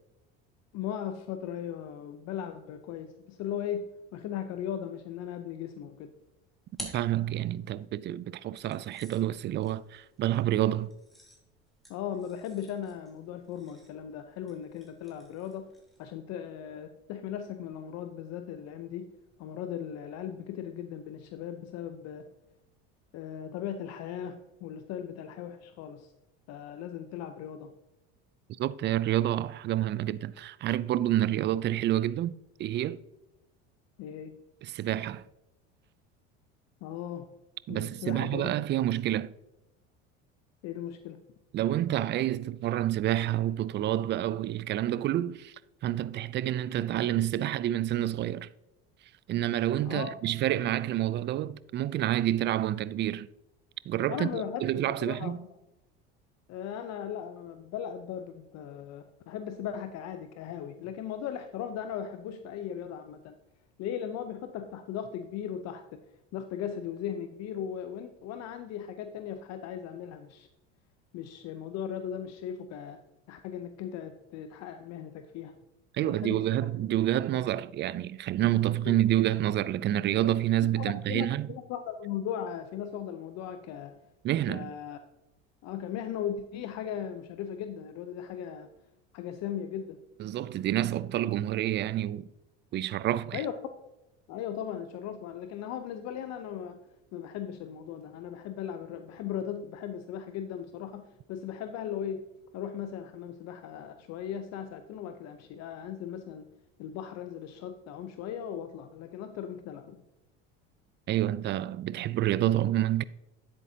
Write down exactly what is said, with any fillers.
موقف فترة أيوة بلعب كويس، بس اللي هو إيه واخدها كرياضة مش إن أنا أبني جسم وكده. فاهمك، يعني انت بت- بتحافظ على صحتك بس اللي هو بلعب رياضة. اه ما بحبش انا موضوع الفورمه والكلام ده. حلو انك انت تلعب رياضه عشان ت- تحمي نفسك من الامراض، بالذات الايام دي امراض القلب كتير جدا بين الشباب بسبب آه، طبيعه الحياه والستايل بتاع الحياه وحش خالص، فلازم تلعب رياضه. بالظبط، هي الرياضة حاجة مهمة جدا. عارف برضو من الرياضات الحلوة جدا ايه هي؟ ايه. السباحة. اه بس السباحه السباحة بقى برضه. فيها مشكلة. ايه المشكله؟ لو انت عايز تتمرن سباحة وبطولات بقى والكلام ده كله، فانت بتحتاج ان انت تتعلم السباحة دي من سن صغير. انما لو انت مش اه فارق معاك الموضوع دوت، ممكن عادي تلعب وانت كبير. جربت انا انت ما كنت بحبش تلعب سباحة؟ الصراحه. آه، انا لا أنا بلعب ب- ب- بحب السباحه كعادي كهاوي، لكن موضوع الاحتراف ده انا ما بحبوش في اي رياضه عامه. ليه؟ لان هو بيحطك تحت ضغط كبير وتحت ضغط جسدي وذهني كبير و... وإن- وانا عندي حاجات تانية في حياتي عايز اعملها. مش مش موضوع الرياضه ده مش شايفه ك... كحاجه انك انت تحقق مهنتك فيها. ما ايوه، دي بحبش وجهات الصراحه. دي وجهات نظر، يعني خلينا متفقين ان دي وجهات نظر، لكن الرياضة في ناس في ناس في بتمتهنها ناس واخده الموضوع في ناس واخده الموضوع ك ك مهنة. اه كمهنه، ودي دي حاجه مشرفه جدا. الرياضه دي حاجه حاجه ساميه جدا. بالظبط، دي ناس ابطال جمهورية يعني و... ويشرفوا ايوه يعني. طبعا. ايوه طبعا اتشرفنا، لكن هو بالنسبه لي انا انا ما ما بحبش الموضوع ده. انا بحب العب الر- بحب الرياضات، بحب السباحه جدا بصراحه. بس بحبها اللي هو ايه، اروح مثلا حمام سباحه شويه ساعه ساعتين وبعد كده امشي، آه، انزل مثلا البحر، انزل الشط اعوم شويه واطلع، لكن اكتر من كده لا. ايوه، انت بتحب الرياضات عموما.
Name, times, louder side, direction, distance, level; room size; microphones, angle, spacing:
voice 1, 0.7-6.1 11.9-15.7 16.0-19.1 19.4-22.3 23.1-26.1 26.5-27.7 34.0-34.3 36.8-37.3 37.7-38.5 40.6-41.2 49.8-50.1 54.1-54.6 55.0-55.3 56.5-63.3 63.8-66.0 66.3-70.5 71.1-73.0 73.3-75.5 76.0-76.5 78.8-79.0 80.7-83.9 84.5-85.0 85.6-88.7 89.1-90.0 93.3-93.5 94.3-96.8 97.1-102.2 102.5-106.4 106.8-110.0, left 9 dB, 55° left, 0.7 m, -38 dB
sound 1, 6.1-7.9 8.5-16.1, equal, ahead, 3.4 m, -51 dB
voice 2, 6.8-10.9 28.6-32.3 32.6-33.0 34.6-35.2 37.7-39.3 41.5-45.5 45.8-48.5 49.3-53.3 53.9-55.4 75.9-81.5 84.2-84.7 90.2-92.3 92.7-93.4 111.1-113.0, right 13 dB, 35° right, 0.4 m, -28 dB
9.9 x 8.2 x 2.8 m
supercardioid pair, 90°, 32 cm